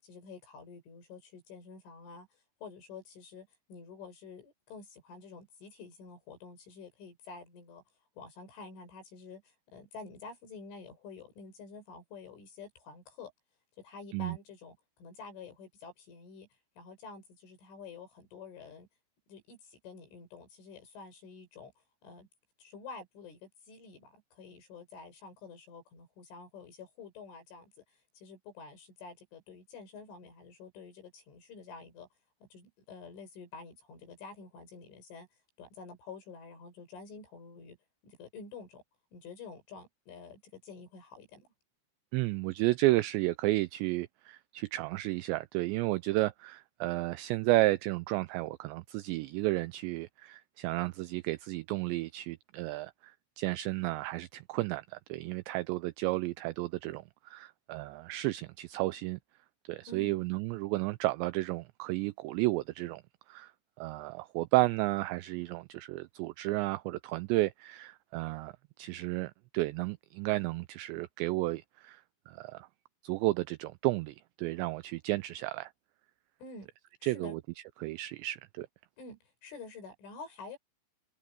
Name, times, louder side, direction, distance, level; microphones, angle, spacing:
voice 1, 0.0-2.3 2.6-7.8 8.2-13.3 13.8-16.5 16.8-18.9 19.3-21.7 22.0-22.3 22.6-32.1 32.4-35.3 35.6-37.8 38.0-38.8 39.1-41.5 59.9-60.3 76.4-76.7 77.0-77.4 79.0-80.6, left 4 dB, 75° left, 9.5 m, -49 dB
voice 2, 42.1-59.2 59.6-63.0 63.3-63.5 63.8-72.7 73.0-75.7 77.0-77.4 77.8-78.7, right 19 dB, 85° right, 2.5 m, -32 dB
omnidirectional pair, 5.7 m